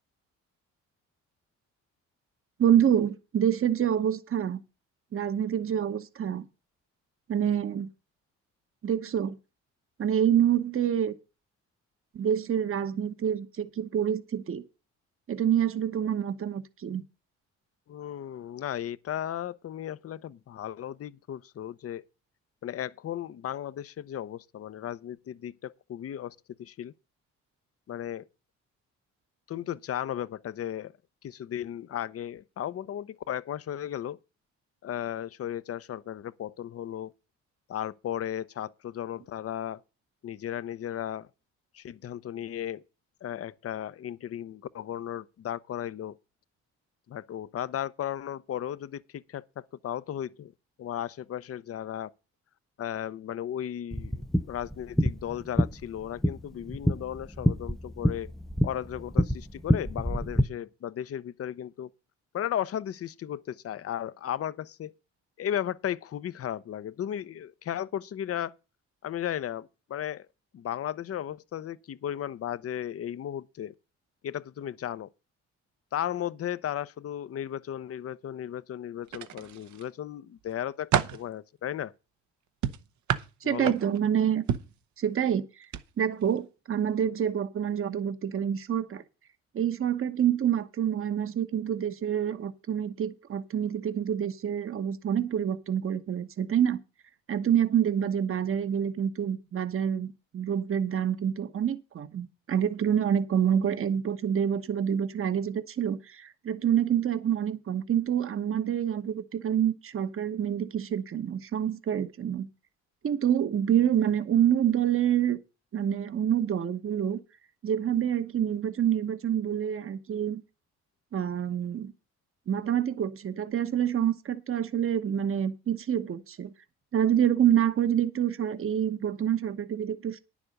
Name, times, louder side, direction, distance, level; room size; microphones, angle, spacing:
voice 1, 2.6-4.6 5.1-6.4 7.3-7.9 8.8-9.4 10.0-11.1 12.1-14.6 15.3-17.0 83.4-84.4 85.0-85.4 86.0-89.0 89.5-96.8 97.3-112.5 113.0-115.4 115.7-117.2 117.6-120.4 121.1-121.9 122.5-126.5 126.9-130.2, right 9 dB, 45° right, 1.1 m, -27 dB
voice 2, 17.9-22.0 22.6-26.9 27.9-28.2 29.5-30.9 31.2-34.2 34.8-37.1 37.7-39.8 40.2-41.3 41.7-42.8 43.2-46.2 47.1-50.5 50.8-52.1 52.8-54.2 54.5-58.3 58.6-61.9 62.3-64.9 65.4-68.5 69.0-70.3 70.5-73.7 74.2-75.1 75.9-81.9 83.4-83.7, left 10 dB, 50° left, 0.7 m, -35 dB
sound 1, 53.9-60.4, equal, ahead, 0.6 m, -27 dB
sound 2, 79.1-79.9 80.4-81.3 82.6-84.1 84.5-84.8 85.6-85.8 86.2-86.4, right 9 dB, 70° right, 0.9 m, -30 dB
9.9 x 7.1 x 6.5 m
cardioid pair, 90°, 30 cm